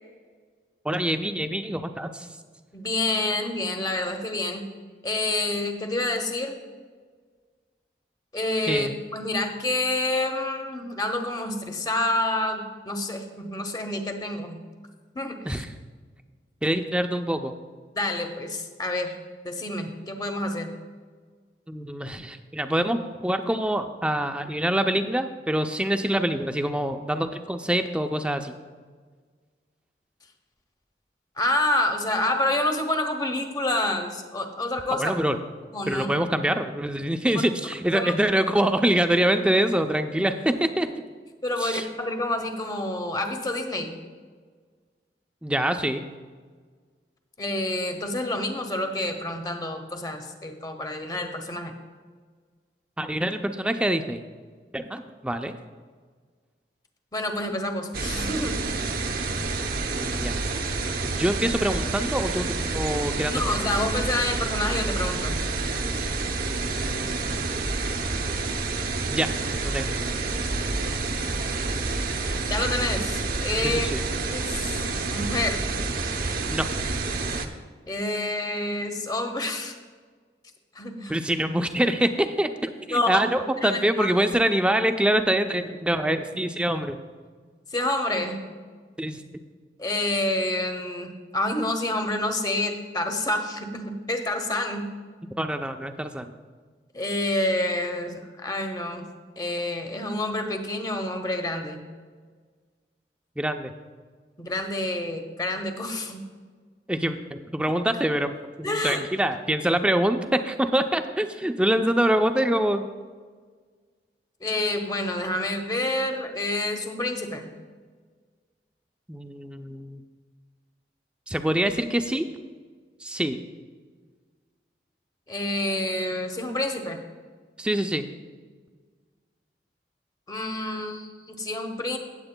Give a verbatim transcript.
Hola Jamie, Jamie, ¿cómo estás? Bien, bien, la verdad es que bien. Eh, ¿qué te iba a decir? Eh, Que pues mira que mm, ando como estresada, no sé, no sé ni qué tengo. quería distraerte un poco. Dale, pues, a ver, decime, ¿qué podemos hacer? Mm, Mira, podemos jugar como a adivinar la película, pero sin decir la película, así como dando tres conceptos o cosas así. Ah, o sea, ah, pero yo no soy buena con películas. O- otra Ah, cosa, bueno, pero, o pero lo podemos no. cambiar. Bueno, Esto, pero, esto no es como obligatoriamente de eso, tranquila. pero podría hacer como así como, ¿has visto Disney? Ya, sí. Eh, entonces lo mismo, solo que preguntando cosas eh, como para adivinar el personaje. Adivinar el personaje de Disney. Ya, vale. Bueno, pues empezamos. Ya. ¿Yo empiezo preguntando o tú o No, quedando o sea, vos pensás en el personaje y yo te pregunto. Ya, lo tengo. Ya lo tenés. Sí, sí, sí. Es mujer. No. Es hombre. Pero si no es mujer. Ah, No, no, pues también, porque pueden ser animales, claro, está bien. eh, No, eh, sí, sí, hombre. si es hombre. Sí, sí. Eh, ay, no, si es hombre, no sé. Tarzán. Es Tarzán. No, no, no, no es Tarzán. Eh, ay, no. Eh, es un hombre pequeño o un hombre grande. Grande. Grande, grande como. Es que tú preguntaste, pero tranquila, piensa la pregunta. Tú lanzando preguntas y como. Eh, bueno, déjame ver. Es un príncipe. mm, ¿Se podría decir que sí? Sí. Eh, si es un príncipe. Sí, sí, sí. Mm, si es un príncipe.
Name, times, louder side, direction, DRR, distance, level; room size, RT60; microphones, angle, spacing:
voice 1, 0.8-2.3 8.7-8.9 15.4-15.7 16.6-17.5 21.7-23.0 23.2-28.6 34.9-35.4 35.9-40.9 41.6-41.8 45.4-46.0 53.0-54.2 54.7-55.6 59.8-60.4 61.1-63.7 66.5-67.4 69.1-69.3 69.6-70.1 73.6-74.0 76.5-76.7 81.1-87.0 89.0-89.2 95.4-96.3 103.4-103.7 106.9-108.3 108.6-112.9 119.1-120.0 121.3-122.2 123.0-123.4 127.6-128.1, right 1 dB, 5° right, 7 dB, 0.4 m, -25 dB
voice 2, 2.7-4.7 5.0-6.6 8.3-14.6 15.1-15.6 18.0-19.2 19.4-20.7 31.4-35.1 35.7-36.2 37.9-38.1 41.4-44.0 47.4-51.7 57.1-58.6 63.2-65.4 72.5-74.7 75.1-75.6 77.9-79.7 80.7-81.1 82.9-83.1 83.6-84.1 87.7-88.4 89.8-94.9 96.9-99.1 99.4-101.8 104.4-106.2 108.6-109.0 114.4-117.5 125.3-127.0 130.3-132.0, left 1 dB, 20° left, 5 dB, 0.8 m, -28 dB
sound 1, 57.9-77.5, right 3 dB, 55° right, 0.7 m, -28 dB
16.5 x 7.9 x 2.2 m, 1.6 s
head